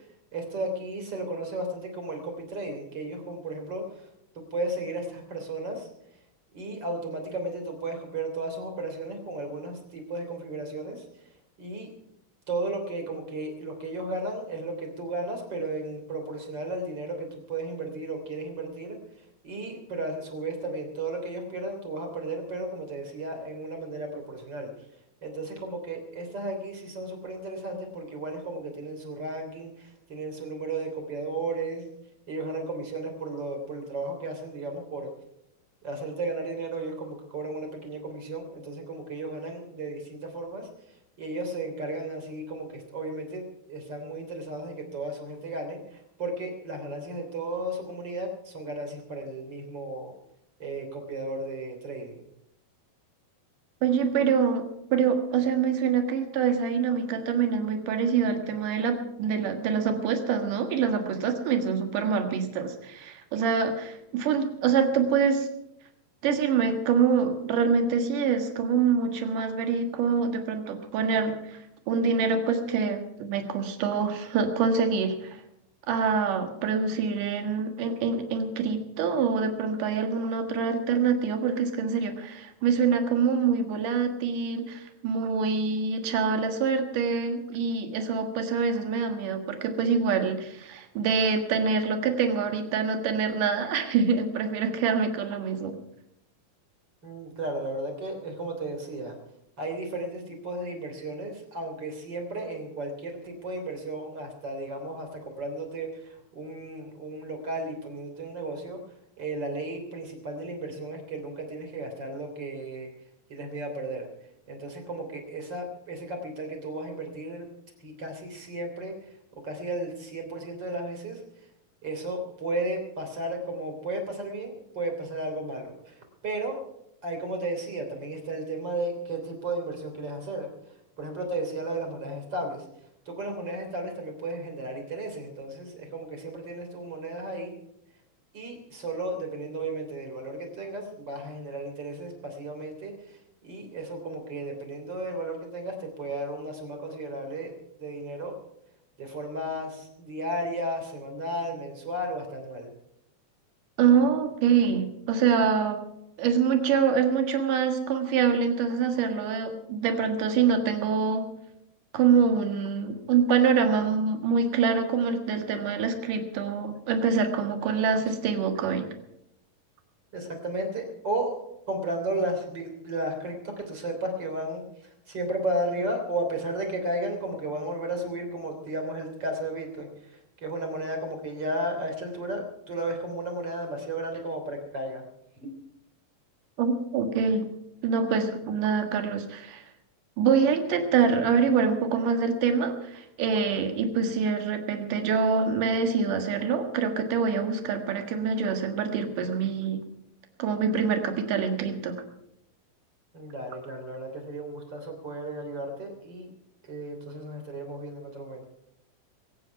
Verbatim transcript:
Esto de aquí se lo conoce bastante como el copy trading, que ellos, como por ejemplo, tú puedes seguir a estas personas y automáticamente tú puedes copiar todas sus operaciones con algunos tipos de configuraciones y todo lo que, como que, lo que ellos ganan es lo que tú ganas, pero en proporcional al dinero que tú puedes invertir o quieres invertir, y, pero a su vez también todo lo que ellos pierdan tú vas a perder, pero como te decía, en una manera proporcional. Entonces como que estas de aquí sí son súper interesantes porque igual es como que tienen su ranking, tienen su número de copiadores, ellos ganan comisiones por, lo, por el trabajo que hacen, digamos, por hacerte ganar dinero, ellos como que cobran una pequeña comisión, entonces como que ellos ganan de distintas formas y ellos se encargan así como que obviamente están muy interesados en que toda su gente gane porque las ganancias de toda su comunidad son ganancias para el mismo eh, copiador de trading. Oye, pero, pero, o sea, me suena que toda esa dinámica también es muy parecida al tema de la, de la, de las apuestas, ¿no? Y las apuestas también son súper mal vistas. O sea, fun- o sea, tú puedes decirme cómo realmente sí es como mucho más verídico de pronto poner un dinero pues que me costó conseguir a producir en, en, en, en cripto o de pronto hay alguna otra alternativa porque es que en serio me suena como muy volátil, muy echado a la suerte y eso pues a veces me da miedo porque pues igual de tener lo que tengo ahorita no tener nada, prefiero quedarme con lo mismo. Mm, Claro, la verdad que es como te decía, hay diferentes tipos de inversiones, aunque siempre en cualquier tipo de inversión, hasta digamos, hasta comprándote un, un local y poniéndote un negocio, eh, la ley principal de la inversión es que nunca tienes que gastar lo que tienes miedo a perder. Entonces como que esa, ese capital que tú vas a invertir, y casi siempre o casi el cien por ciento de las veces, eso puede pasar como puede pasar bien, puede pasar algo malo. Pero ahí como te decía, también está el tema de qué tipo de inversión quieres hacer. Por ejemplo, te decía la de las monedas estables. Tú con las monedas estables también puedes generar intereses, entonces es como que siempre tienes tus monedas ahí y solo dependiendo obviamente del valor que tengas vas a generar intereses pasivamente y eso como que dependiendo del valor que tengas te puede dar una suma considerable de dinero de formas diarias, semanal, mensual o hasta anual. Ah, ok. O sea, es mucho, es mucho más confiable entonces hacerlo de, de pronto si no tengo como un, un panorama muy claro como el del tema de las cripto, empezar como con las stablecoin. Exactamente, o comprando las, bi- las criptos que tú sepas que van siempre para arriba o a pesar de que caigan como que van a volver a subir como digamos el caso de Bitcoin, que es una moneda como que ya a esta altura tú la ves como una moneda demasiado grande como para que caiga. Oh, ok. No, pues nada, Carlos. Voy a intentar averiguar un poco más del tema eh, y pues si de repente yo me decido a hacerlo, creo que te voy a buscar para que me ayudes a invertir pues mi, como mi primer capital en cripto. Dale, claro, la verdad que sería un gustazo poder ayudarte y eh, entonces nos estaríamos viendo en otro momento.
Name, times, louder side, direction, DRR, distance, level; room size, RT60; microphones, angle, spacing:
voice 1, 0.3-4.1 4.3-5.9 6.5-11.1 11.6-11.9 12.5-24.7 25.2-31.9 32.3-35.1 35.8-40.7 41.2-50.1 50.6-52.2 97.0-99.2 99.6-108.8 109.2-112.9 113.3-114.1 114.5-117.5 117.8-119.1 119.4-121.2 121.8-126.6 127.0-130.5 131.0-132.7 133.1-137.5 138.3-148.4 149.0-152.7 170.1-171.4 171.7-185.0 185.4-185.5 203.1-206.3 206.7-208.5, right 2 dB, 30° right, 4 dB, 3.5 m, -34 dB
voice 2, 53.8-54.6 54.9-65.5 66.2-71.6 71.9-75.4 75.9-95.8 153.8-155.8 156.2-161.3 161.9-168.9 186.6-187.4 187.8-189.6 190.2-199.8 200.4-202.0, right 6 dB, 65° right, 6 dB, 3.0 m, -25 dB
22.0 x 9.6 x 5.8 m, 0.79 s
omnidirectional pair, 4.2 m